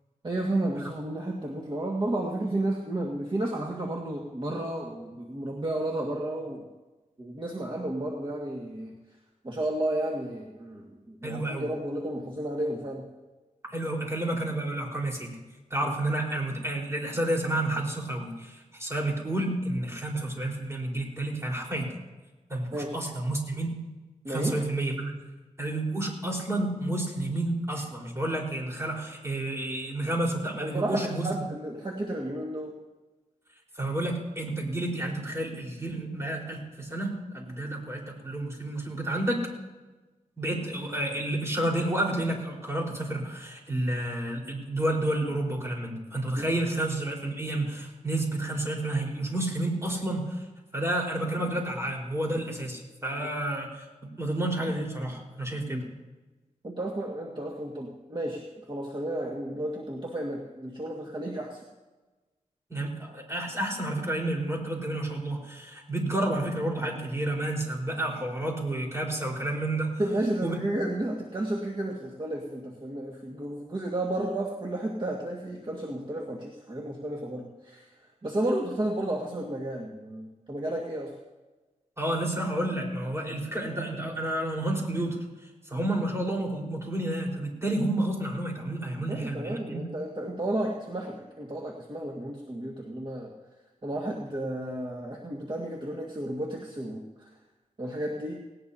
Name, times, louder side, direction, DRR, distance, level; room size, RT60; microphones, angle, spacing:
voice 1, 0.2-6.7 7.2-8.9 9.4-13.1 15.8-15.9 22.7-22.9 24.2-24.6 30.7-32.8 55.7-55.9 56.6-61.6 70.0-81.1 89.1-93.3 93.8-97.4 97.8-98.4, right 1 dB, 35° right, -1 dB, 1.9 m, -32 dB
voice 2, 11.2-11.7 13.7-15.4 15.7-21.9 22.5-23.8 24.3-25.1 25.6-31.3 33.8-39.4 40.4-50.4 50.7-53.8 54.2-55.8 62.7-70.0 70.4-70.6 82.0-85.2 85.7-89.8, right 1 dB, 20° right, -1 dB, 4.6 m, -30 dB
19.0 x 18.5 x 2.9 m, 1.2 s
wide cardioid pair, 85°, 14 cm